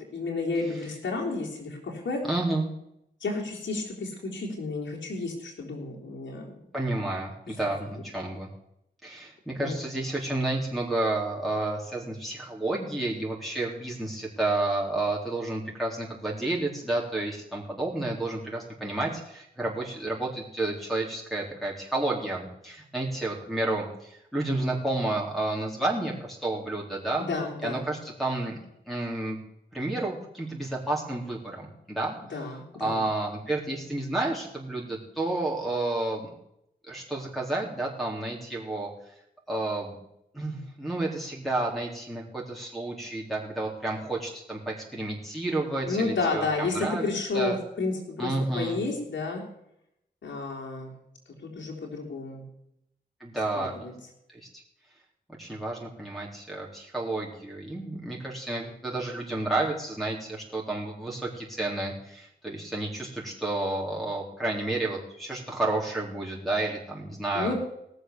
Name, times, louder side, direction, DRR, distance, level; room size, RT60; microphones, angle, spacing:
voice 1, 0.0-2.2 3.2-6.6 7.5-7.6 9.6-9.7 27.2-27.8 32.3-33.1 45.8-49.4 50.2-50.9 51.4-52.4 53.5-53.9 67.3-67.6, left 3 dB, 75° left, -2 dB, 3.6 m, -31 dB
voice 2, 2.3-2.7 6.7-8.5 9.0-27.3 27.6-28.6 28.9-29.4 29.7-32.4 32.8-36.3 36.9-38.9 39.5-40.0 40.3-47.1 47.3-47.6 48.2-48.8 53.2-54.0 54.3-54.6 55.4-67.5, right 2 dB, ahead, -5 dB, 4.0 m, -31 dB
18.5 x 6.6 x 7.1 m, 0.79 s
cardioid pair, 40°, 19 cm